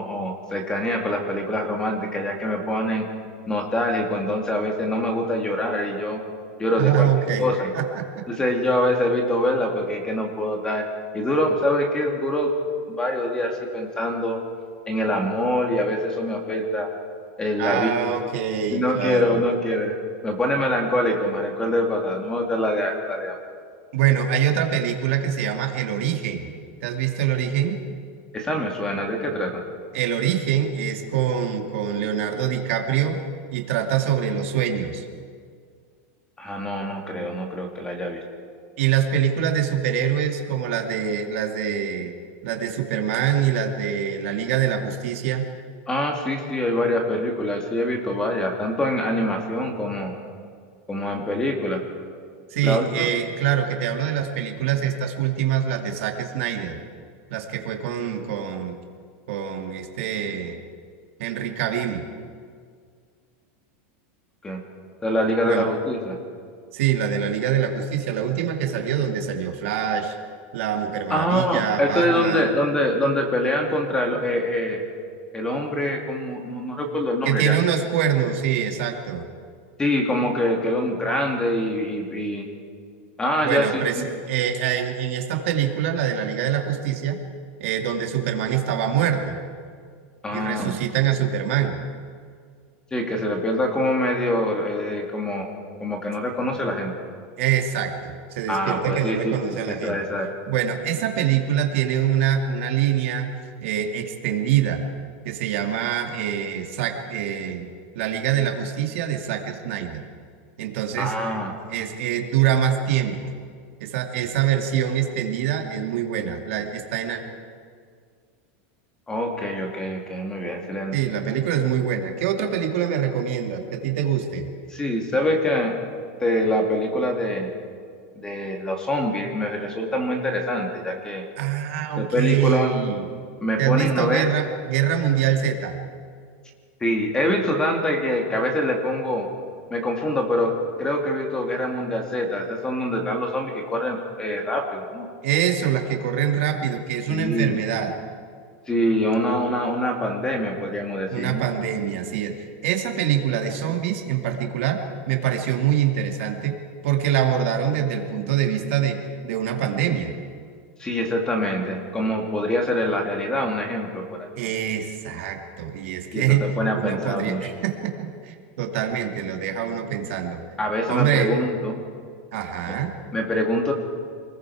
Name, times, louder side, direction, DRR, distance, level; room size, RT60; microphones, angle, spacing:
voice 1, 0.0-3.1 3.5-6.2 6.6-7.1 7.4-7.7 8.3-10.8 11.1-12.5 12.9-14.4 14.9-16.9 17.4-17.9 18.7-20.0 20.2-23.3 28.3-29.6 36.4-38.2 45.9-50.1 50.9-51.8 52.6-53.1 64.4-64.6 65.0-66.2 71.1-74.8 75.3-77.6 79.8-82.4 83.2-84.0 90.2-90.8 92.9-95.5 95.8-96.9 98.5-100.3 111.0-111.6 119.1-121.0 124.7-125.7 126.2-127.5 128.1-131.2 132.0-132.7 133.4-134.3 136.8-139.3 139.7-145.1 147.1-147.6 148.7-151.4 160.8-164.3 166.1-167.5 170.6-171.7 172.7-172.8 173.1-173.7, left 1 dB, 10° left, 2 dB, 2.5 m, -24 dB
voice 2, 6.8-8.1 17.6-19.4 23.9-26.6 26.8-27.8 29.9-33.2 33.5-35.1 38.8-42.1 42.4-45.5 52.5-56.8 57.3-58.8 59.3-60.6 61.2-62.0 65.4-65.7 66.7-70.1 70.5-72.5 77.2-79.2 83.4-87.2 87.6-89.4 90.3-91.8 97.4-100.0 100.5-103.3 103.6-104.8 105.2-107.7 107.9-110.0 110.6-111.1 111.7-113.3 113.8-117.2 120.9-124.5 131.4-133.1 133.6-135.8 145.2-147.9 151.1-156.6 156.8-160.1 164.4-170.4 170.9-171.3 172.3-172.9, right 9 dB, 65° right, 4 dB, 2.3 m, -24 dB
28.0 x 20.5 x 4.9 m, 2.1 s
supercardioid pair, 160°, 7 cm